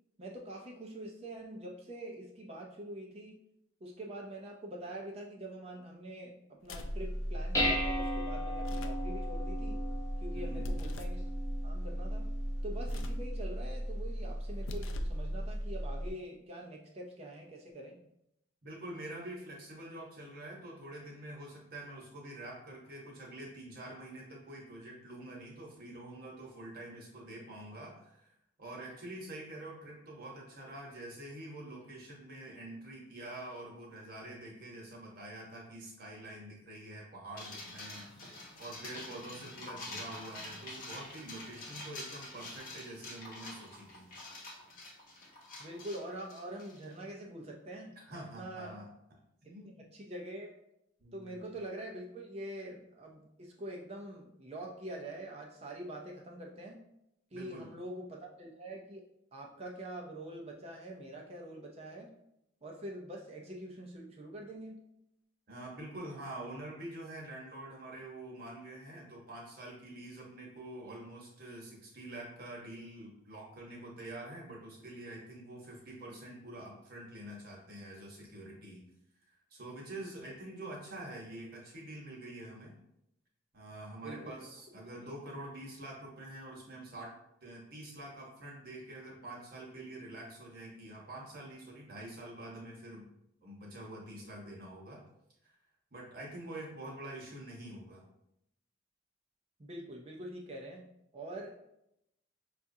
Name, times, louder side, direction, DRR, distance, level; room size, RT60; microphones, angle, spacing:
voice 1, 0.2-3.4 3.8-9.8 10.2-11.3 11.6-12.3 12.6-18.0 45.6-48.0 48.3-48.8 49.4-50.6 51.1-56.8 57.3-62.1 62.6-64.8 84.0-84.5 85.0-85.1 99.6-100.9 101.1-101.5, right 1 dB, 30° right, -1 dB, 0.5 m, -45 dB
Pulling a lever, 6.6-7.1 8.5-9.1 10.6-11.2 12.8-13.3 14.5-15.3, left 1 dB, 75° left, 0.4 m, -43 dB
Dishes pots and pans, 6.9-16.1, equal, 15° left, 0.7 m, -35 dB
voice 2, 10.3-10.8 18.6-28.3 28.6-38.1 38.6-44.1 48.0-48.9 49.4-49.8 51.0-51.4 57.3-57.7 65.5-78.8 79.5-82.7 83.5-93.1 93.4-95.0 95.4-95.5 95.9-98.0, right 1 dB, 45° right, -3 dB, 1.1 m, -46 dB
sound 1, 37.4-46.9, left 2 dB, 40° left, 0.9 m, -47 dB
5.7 x 2.4 x 2.7 m, 0.80 s
head